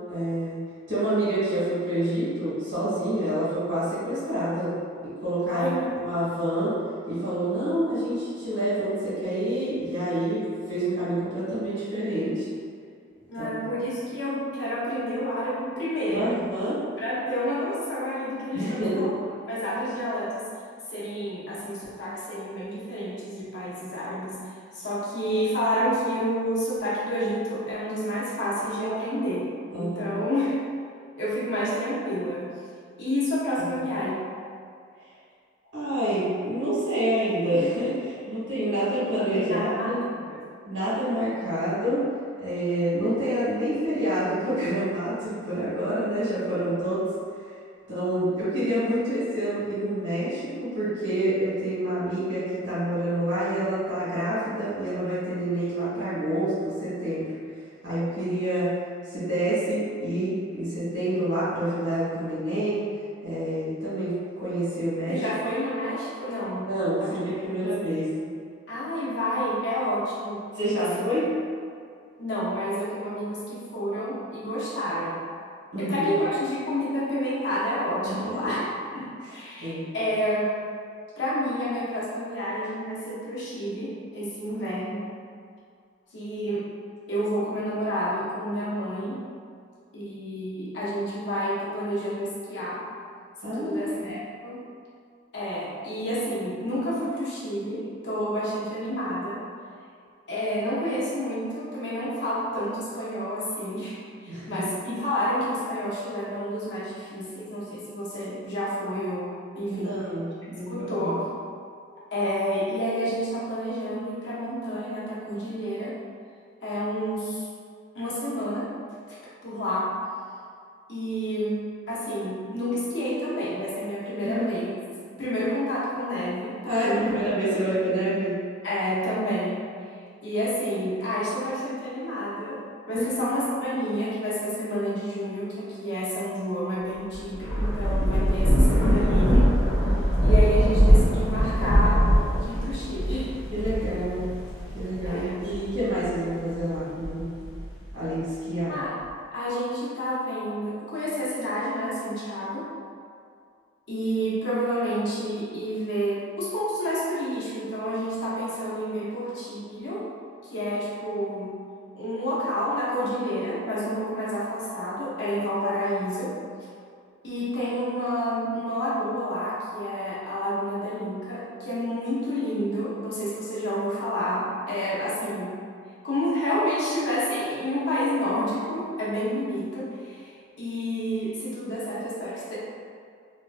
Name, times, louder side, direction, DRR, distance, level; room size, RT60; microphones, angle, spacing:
voice 1, 0.1-0.6 0.9-4.7 5.0-5.7 6.0-6.8 7.1-12.5 13.4-13.5 16.1-16.8 18.5-19.0 28.8-29.2 29.7-30.2 33.8-33.9 35.7-40.0 40.6-42.1 42.4-47.0 47.9-57.3 57.8-58.7 59.1-62.9 63.2-65.2 66.7-68.1 70.5-71.3 75.7-76.1 78.0-78.5 79.2-79.3 79.6-79.8 84.5-84.6 93.4-94.2 104.3-104.7 109.7-111.1 124.2-124.5 126.6-128.4 132.9-133.1 143.5-144.3 144.7-147.3 147.9-148.8, right 1 dB, 70° right, -12 dB, 1.4 m, -27 dB
voice 2, 5.5-5.9 13.3-16.4 17.0-20.5 20.9-24.4 24.7-29.4 29.8-30.6 31.2-32.5 33.0-34.1 39.2-40.4 65.1-66.7 67.0-67.2 67.5-68.1 68.7-70.4 70.8-71.1 72.2-75.2 75.8-78.7 78.9-80.5 81.2-85.1 86.1-86.7 87.1-89.2 89.9-92.8 93.4-94.6 95.3-99.4 100.3-110.0 110.5-111.3 112.1-116.0 116.6-117.5 117.9-118.7 119.1-119.9 120.9-124.7 125.2-127.2 127.5-127.7 128.6-129.6 130.2-139.5 140.2-143.3 145.1-145.4 148.7-148.9 149.3-152.7 153.9-160.1 160.4-161.6 161.9-166.7 167.2-175.6 176.0-182.6, equal, 75° left, -8 dB, 0.9 m, -29 dB
Thunder / Rain, 137.1-146.0 146.6-147.9, equal, 20° left, 0.6 m, -22 dB
3.0 x 2.3 x 2.6 m, 2.2 s
head